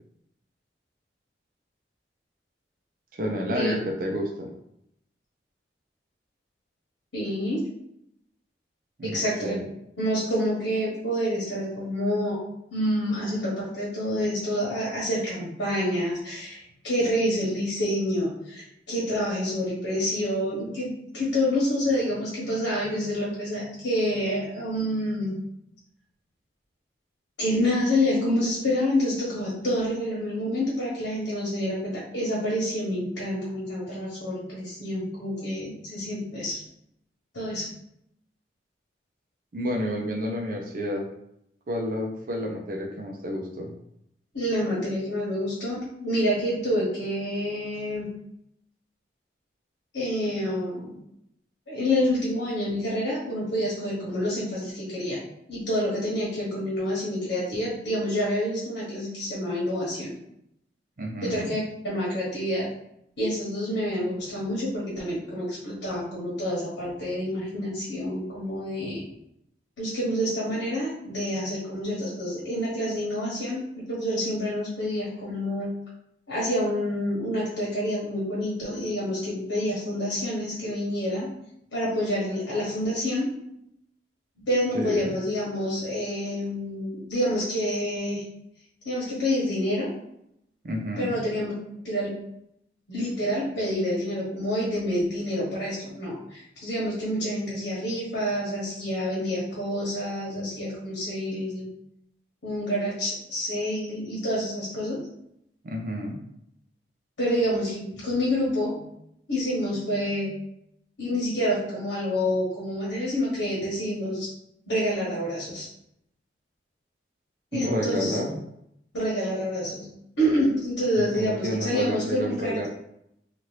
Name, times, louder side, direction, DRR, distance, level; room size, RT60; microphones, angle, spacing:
voice 1, 3.1-4.5 9.0-9.6 39.5-41.1 41.7-43.7 61.0-61.5 84.7-85.1 90.6-91.2 105.6-106.2 117.5-118.4 120.9-122.7, equal, 50° right, 1 dB, 0.5 m, -30 dB
voice 2, 7.1-7.6 9.0-9.5 10.0-12.4 12.7-20.9 21.1-25.3 27.4-36.6 37.3-37.7 44.3-48.1 49.9-51.0 51.7-55.2 55.5-60.1 61.2-61.6 61.8-62.7 63.2-69.1 69.8-75.7 76.3-81.3 81.7-83.3 84.5-88.2 88.8-89.9 91.0-91.5 91.8-92.1 92.9-101.7 102.4-105.0 107.2-108.9 109.3-110.3 111.0-114.3 114.7-115.7 117.5-118.2 118.9-119.9 120.2-122.7, equal, 90° left, -7 dB, 1.1 m, -28 dB
2.8 x 2.5 x 3.2 m, 0.77 s
head